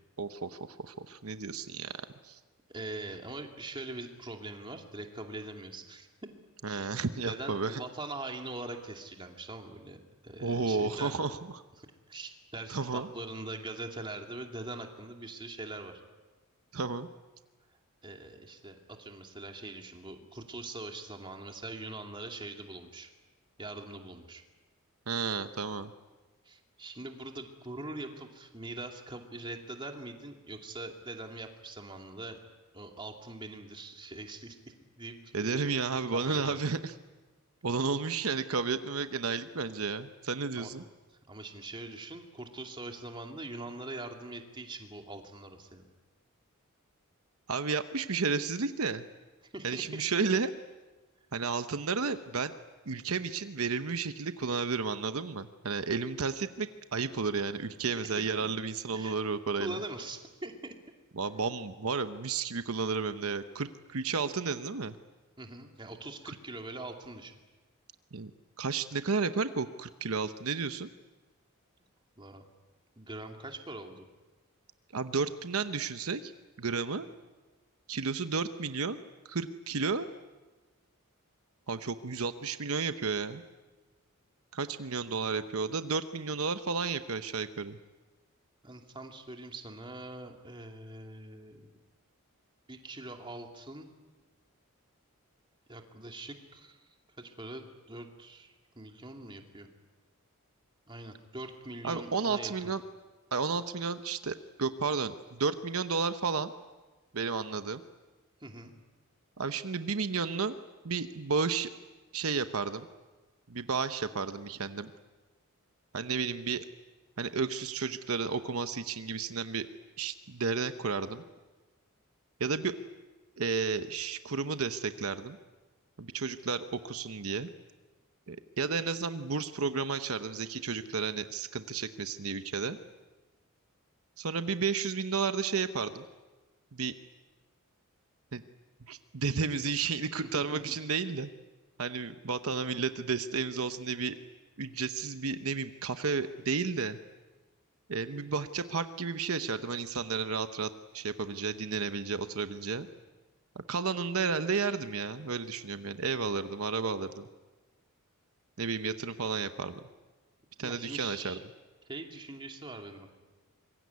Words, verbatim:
Of of of of of. Ne diyorsun ya? Ee, ama şöyle bir problemim var. Direkt kabul edemiyorsun. He, yapma be. Neden? Vatan haini olarak tescillenmiş, tamam mı böyle? Ee, Oo. şeyler, ders Tamam. kitaplarında, gazetelerde ve deden hakkında bir sürü şeyler var. Tamam. Ee, işte atıyorum mesela şey düşün, bu Kurtuluş Savaşı zamanı mesela Yunanlara şeyde bulunmuş. Yardımda bulunmuş. He, tamam. Şimdi burada gurur yapıp miras kap- reddeder miydin, yoksa dedem yapmış zamanında o altın benimdir şey deyip Ederim ya abi, bana kabul ne eder abi? miydin? Olan olmuş yani, kabul etmemek enayilik bence ya. Sen ne Ama diyorsun? ama şimdi şöyle düşün, Kurtuluş Savaşı zamanında Yunanlara yardım ettiği için bu altınlar o senin. Abi yapmış bir şerefsizlik de. Yani şimdi şöyle, hani altınları da ben ülkem için verimli bir şekilde kullanabilirim, anladın mı? Hani elimi ters etmek ayıp olur yani. Ülkeye mesela yararlı bir insan olurlar o parayla. Kullanır mısın? Va- Bam var ya, mis gibi kullanırım hem de. kırk külçe altın dedin değil mi? Hı hı. Ya otuz kırk kilo böyle altın düşün. Yani kaç, ne kadar yapar ki o kırk kilo altın, ne diyorsun? La, gram kaç para oldu? Abi dört binden düşünsek gramı, kilosu dört milyon, kırk kilo. Abi çok, yüz altmış milyon yapıyor ya. Kaç milyon dolar yapıyor o da? dört milyon dolar falan yapıyor aşağı yukarı. Ben tam söyleyeyim sana. Ee, bir kilo altın yaklaşık kaç para? dört milyon mu yapıyor? Aynen. dört Abi milyon neye on altı yakın? milyon, ay on altı milyon işte, yok pardon, dört milyon dolar falan benim anladığım. Hı hı. Abi şimdi bir milyonlu bir bağış şey yapardım. Bir bağış yapardım bir kendim. Hani ne bileyim, bir hani öksüz çocukların okuması için gibisinden bir iş- dernek kurardım. Ya da bir eee, ş- kurumu desteklerdim. Bir çocuklar okusun diye. E, Ya da en azından burs programı açardım. Zeki çocuklar hani sıkıntı çekmesin diye ülkede. Sonra bir beş yüz bin dolar da şey yapardım. Bir e, dedemizin şeyini kurtarmak için değil de, hani vatana millete desteğimiz olsun diye bir ücretsiz bir, ne bileyim, kafe değil de e, bir bahçe park gibi bir şey açardım. Hani insanların rahat rahat şey yapabileceği, dinlenebileceği, oturabileceği. Kalanını da herhalde yerdim ya. Öyle düşünüyorum yani. Ev alırdım, araba alırdım. Ne bileyim, yatırım falan yapardım. Bir Ya tane şimdi dükkan açardım. şey düşüncesi var benim.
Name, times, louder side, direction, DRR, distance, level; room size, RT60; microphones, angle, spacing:
voice 1, 0.2-2.4 6.6-7.8 10.4-11.6 12.7-13.1 16.7-17.1 25.1-25.9 35.3-36.9 37.6-40.8 47.5-49.0 49.6-50.5 51.3-52.5 52.9-59.8 61.1-65.0 66.3-66.4 68.1-68.3 68.6-70.9 74.9-76.3 76.6-77.1 77.9-80.1 81.7-83.4 84.5-87.8 101.8-102.8 103.3-106.5 107.1-107.8 109.4-110.5 110.8-111.7 112.1-112.9 113.5-114.9 115.9-116.6 117.2-119.7 120.0-121.2 122.4-122.8 123.4-125.4 126.0-127.5 128.3-132.8 134.2-136.0 136.7-136.9 138.3-138.4 138.8-141.3 141.8-144.2 144.6-147.0 147.9-152.9 153.7-157.3 158.6-159.8 160.6-161.4, right 5 dB, 75° right, 10 dB, 0.9 m, -32 dB
voice 2, 2.7-6.3 6.6-6.9 7.3-10.0 10.2-11.1 11.8-15.9 18.0-23.1 23.6-24.4 26.4-32.4 32.7-35.7 36.1-36.6 40.6-40.7 41.3-45.8 49.5-50.2 58.0-58.2 58.9-59.2 59.6-60.8 65.4-67.3 72.2-72.4 73.0-74.0 88.6-91.7 92.7-93.9 95.7-96.8 97.2-99.7 100.9-102.5 108.4-108.7 140.2-140.8 160.6-161.4 161.9-163.1, right 2 dB, 20° right, 3 dB, 2.7 m, -43 dB
25.5 x 23.0 x 9.6 m, 1.2 s
head